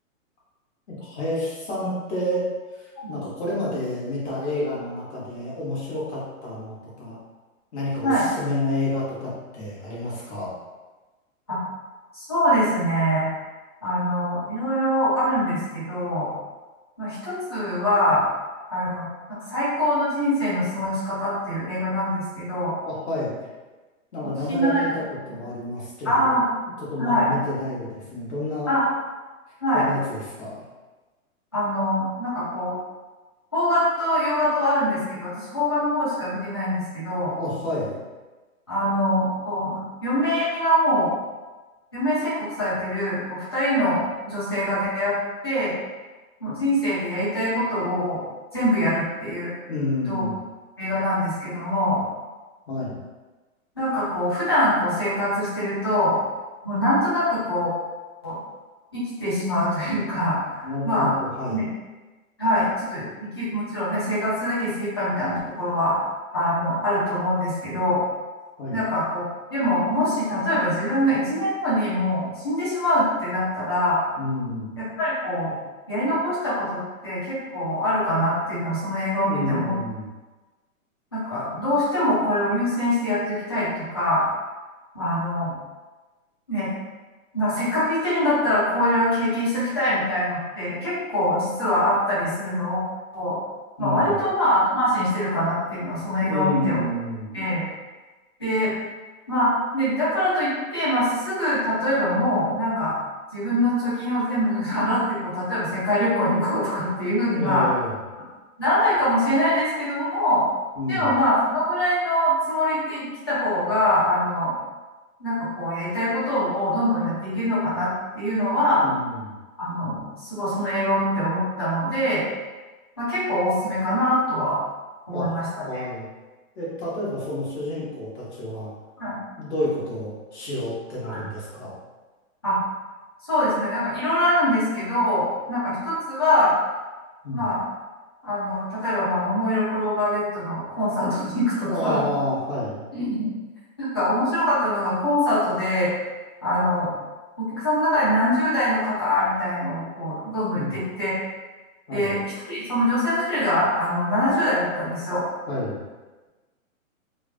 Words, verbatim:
えっと、林さんって、なんかこれまで見た映画の中で面白かったのとか、何かおすはい。すめの映画とかってありますか？あ、そうですね。あの、いろいろあるんですけど、まあ、一つは、あの、なんか最高の人生の過ごし方っていう映画なんですけど、あ、はい。なんか名前は聞いたことはありますけど、あちょっとあ、まだはい。見てないですね。どんな、あ、はい。どんなやつですか？あの、なんかこう、邦画と洋画とあるんですけど、私、邦画の方しか見てないんですけど、あ、はい。あの、こう、余命がもう、余命宣告されてる、こう、二人の女性が出会って、もう人生でやりたいことを全部やるっていう、うと、ん。映画なんですけども、はい。なんかこう、普段こう生活してると、もうなんとなくこう、生きてしまうというか、なるほまあ、ど。はい。ね、はい、ちょっと生き、もちろんね、生活するだけ精一杯みたいなところは、あの、あると思うんですけど、はい。なんかこう、でも、もし、例えば自分がいちねんごにもう死んでしまうってなったら、うん。やっぱりこう、やり残したことって結構あるかなっていうのをその映画をう見て思っ、ん。なんか、どうしてもこれを優先してやっていきたいとか、あの、ね、まあ、せっかく生きてるんだったらこれを経験しておきたいみたいなのって結構実はあったりするのを、まあ、割うん。とまあ後回しにしてるかなっていうのはその映う画を見て思っん。て、で、まあ、で、だからといって、まあ、すぐ、例えばもう、なんか、自分の貯金を全部払ってこう、例えば世界旅行に行こうとかっていうふうには、ええ。ならないかもしれないですけれども、でもうん。まあ、そのぐらいのつもりで来た方が、あの、なんかこう、やりたいことをどんどんやっていけるのかなっていうのうは、ん。あの、すごいその映画を見て思ったので、まあ、結構おすすめかなとは思いあ、ましたね。はい。え、例えばその主人公たちははい。どういうことをしようってなるんですか？あ、そうですね。なんかいろいろあるんですけど、なんか一つは、うん。まあ、あの、例えば、まあ、桃色クローバー レッドのコンサートに行くとあか、あ、はい。なんか面白かったのがコンサートで、あの、お客さんの中で何十代の方みたいなのをこう、どんどん言っていって、はい。で、一人、その女性の一人が、あの、ななじゅう代だったんですよ。はい。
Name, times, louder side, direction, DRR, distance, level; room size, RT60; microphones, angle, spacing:
voice 1, 0.9-2.5 2.7-7.2 7.7-10.5 22.8-23.3 24.1-26.3 26.8-28.7 29.7-30.7 37.3-38.0 49.7-50.3 52.7-53.0 60.6-61.6 68.6-68.8 74.2-74.7 79.1-80.1 93.8-94.1 96.2-97.3 107.3-108.0 110.8-111.2 118.7-119.4 125.1-125.3 125.6-126.1 126.5-128.7 129.4-131.7 137.2-137.4 141.6-142.8 150.5-150.8 151.9-152.2 155.5-155.8, left 1 dB, 50° left, -6 dB, 1.1 m, -29 dB
voice 2, 12.1-13.3 13.8-16.3 17.0-18.2 18.7-22.7 24.2-24.8 26.0-26.5 27.0-27.3 28.7-28.9 29.6-29.8 31.5-32.7 33.5-37.3 38.7-41.1 41.9-45.1 45.4-45.7 46.4-48.2 48.5-49.5 50.1-50.3 50.8-52.0 53.8-56.2 56.6-57.7 58.2-58.4 58.9-61.1 61.5-61.7 62.4-66.0 66.3-68.0 68.7-69.2 69.5-74.0 74.8-75.6 75.9-79.7 81.1-84.3 84.9-85.5 86.5-86.7 87.3-92.8 93.1-93.4 93.8-96.8 97.3-97.6 98.4-98.7 99.3-103.0 103.3-107.7 108.6-110.4 110.9-114.5 115.2-117.9 118.1-118.8 119.6-122.2 123.0-124.6 125.1-125.5 125.7-125.8 129.0-129.2 131.1-131.2 132.4-132.6 133.3-136.5 137.3-137.6 138.2-142.0 142.9-143.3 143.8-145.9 146.4-146.9 147.4-151.2 151.9-155.2, left 1 dB, 20° left, -12 dB, 0.5 m, -23 dB
3.1 x 2.4 x 2.3 m, 1.2 s
hypercardioid pair, 175°, 42 cm